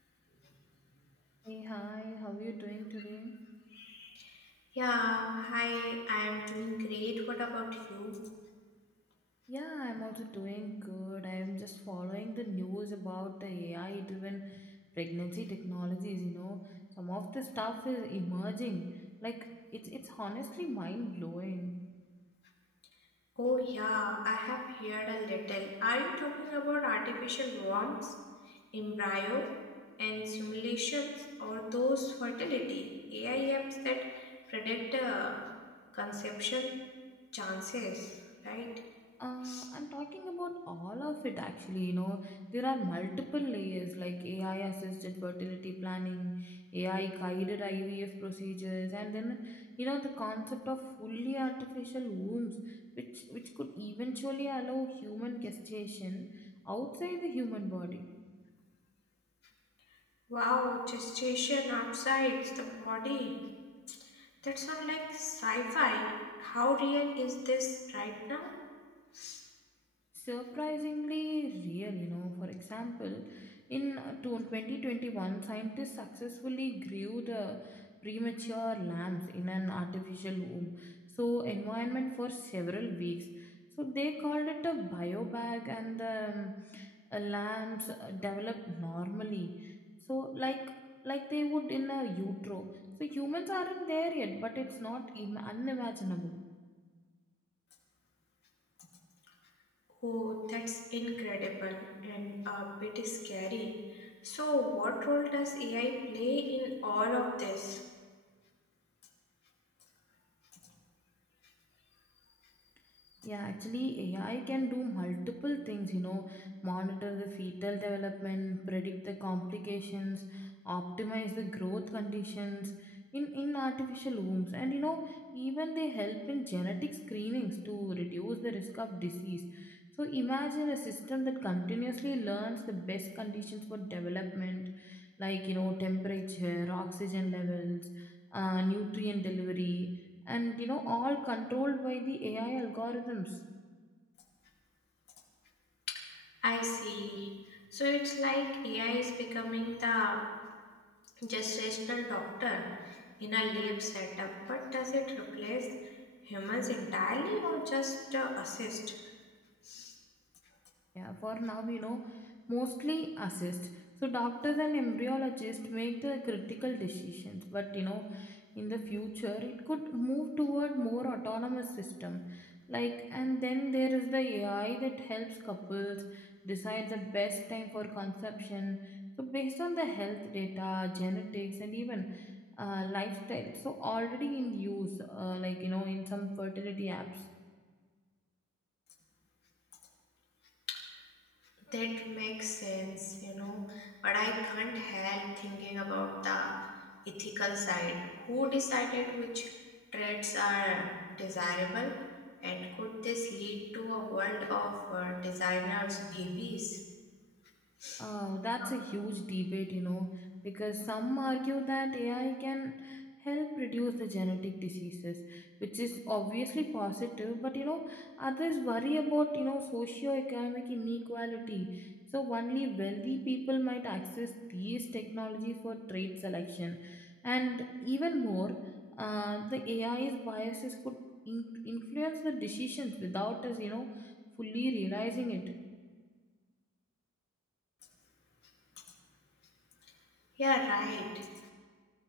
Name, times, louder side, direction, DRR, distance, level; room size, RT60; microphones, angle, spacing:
voice 1, 1.4-3.3 9.5-14.7 15.0-16.6 17.0-18.9 19.2-19.4 19.7-21.7 39.2-56.2 56.6-58.0 70.2-80.9 81.2-83.5 83.8-89.7 90.1-90.6 91.0-92.7 93.0-96.4 113.2-139.9 140.3-143.3 160.9-162.2 162.5-163.7 164.0-182.3 182.6-187.2 208.0-228.6 229.0-231.0 231.3-234.1 234.4-235.5, equal, 10° left, 3 dB, 1.1 m, -36 dB
voice 2, 3.7-4.4 4.7-8.2 23.4-28.1 28.5-29.5 30.0-35.4 35.9-36.7 37.3-38.2 38.4-38.7 39.4-39.7 60.3-63.3 63.9-66.1 66.4-68.5 69.1-69.4 100.0-107.8 145.9-150.3 151.2-155.7 156.2-159.0 159.6-159.9 190.7-190.8 191.7-196.5 197.1-199.5 199.9-201.9 202.4-206.8 207.8-208.0 208.6-208.7 240.4-241.3, left 3 dB, 50° left, -1 dB, 2.7 m, -35 dB
25.5 x 16.5 x 3.3 m, 1.5 s
head